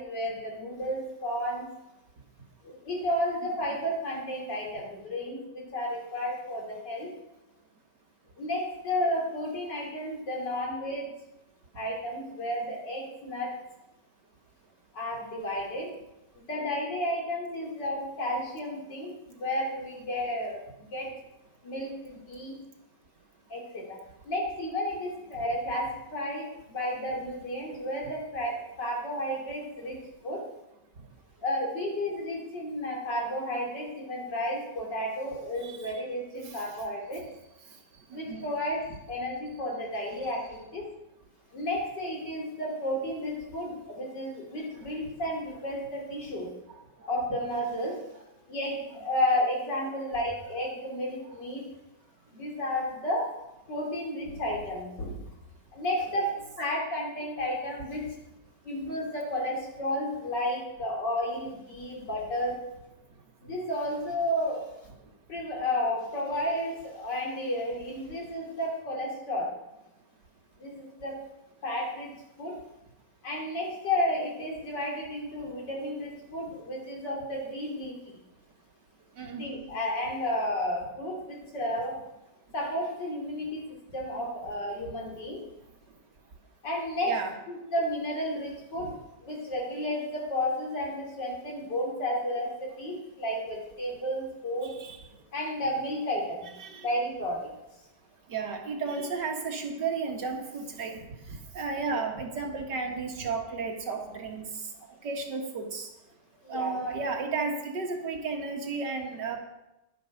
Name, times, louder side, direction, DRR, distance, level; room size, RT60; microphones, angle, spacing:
voice 1, 0.0-1.7 2.6-7.1 8.4-11.1 11.7-13.6 14.9-15.9 16.4-21.1 21.6-22.6 23.5-24.0 24.2-26.5 26.7-30.0 30.2-30.4 31.4-37.2 38.1-38.8 39.1-40.9 41.5-46.5 47.1-48.0 48.5-51.6 52.3-53.3 53.7-55.2 55.7-58.1 58.6-62.6 63.4-64.6 65.3-69.5 70.6-71.2 71.6-72.1 72.4-72.6 73.2-78.2 79.4-82.0 82.5-85.4 86.6-87.2 87.5-89.0 89.2-94.7 95.3-96.5 96.8-97.5 101.9-102.0 106.4-106.8, left 1 dB, 75° left, -2 dB, 3.6 m, -32 dB
voice 2, 35.6-35.9 38.1-38.5 56.2-56.3 79.2-79.7 87.1-87.3 88.8-88.9 94.6-95.0 96.6-96.9 98.3-101.0 101.5-104.4 105.0-105.9 106.5-109.4, right 4 dB, 70° right, 3 dB, 2.2 m, -33 dB
11.5 x 10.0 x 5.2 m, 0.92 s
omnidirectional pair, 1.9 m